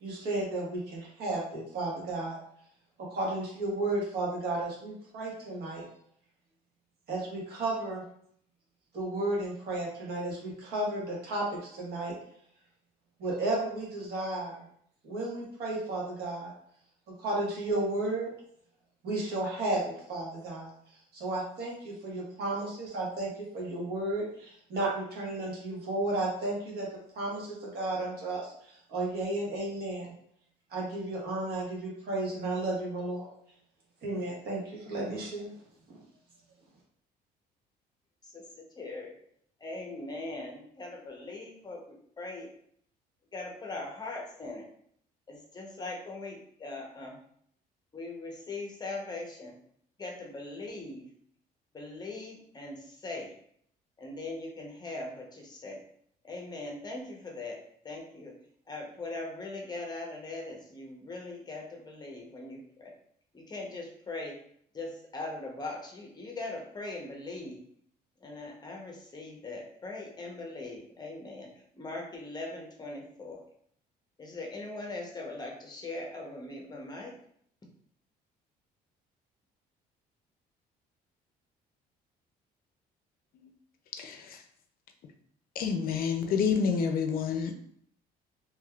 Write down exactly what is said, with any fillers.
You said that we can have it, Father God, according to your word, Father God, as we pray tonight, as we cover the word in prayer tonight, as we cover the topics tonight, whatever we desire, when we pray, Father God, according to your word, we shall have it, Father God. So I thank you for your promises. I thank you for your word, not returning unto you void. I thank you that the promises of God unto us are yea and amen. I give you honor, I give you praise, and I love you, my Lord. Amen. Thank you for letting me share. Sister Terry, amen. Gotta believe what we pray. We gotta put our hearts in it. It's just like when we uh, uh, we receive salvation. You got to believe, believe and say, and then you can have what you say. Amen. Thank you for that. Thank you. Uh, what I really got out of that is you really got to believe when you pray. You can't just pray just out of the box. You you got to pray and believe. And I, I received that. Pray and believe. Amen. Mark eleven twenty-four. Is there anyone else that would like to share? I will mute my mic. Amen. Good evening, everyone.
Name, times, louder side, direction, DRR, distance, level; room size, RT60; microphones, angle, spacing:
voice 1, 0.0-2.4 3.0-5.8 7.1-8.0 8.9-12.2 13.2-14.6 15.0-16.5 17.2-18.3 19.0-20.7 21.1-26.9 27.1-30.1 30.7-33.3 34.0-35.5, right 2 dB, 70° right, -4 dB, 1.4 m, -33 dB
voice 2, 38.2-39.1 39.6-42.5 43.3-44.7 45.3-47.2 47.9-49.5 50.0-51.1 51.7-53.3 54.0-55.8 56.2-57.6 57.8-58.3 58.7-62.9 63.3-64.4 64.7-67.6 68.2-73.4 74.2-77.1, left 2 dB, 25° left, 0 dB, 0.8 m, -40 dB
voice 3, 84.0-84.4 85.6-87.5, left 6 dB, 60° left, 5 dB, 0.5 m, -29 dB
3.4 x 3.1 x 2.3 m, 0.66 s
cardioid pair, 110°, 17 cm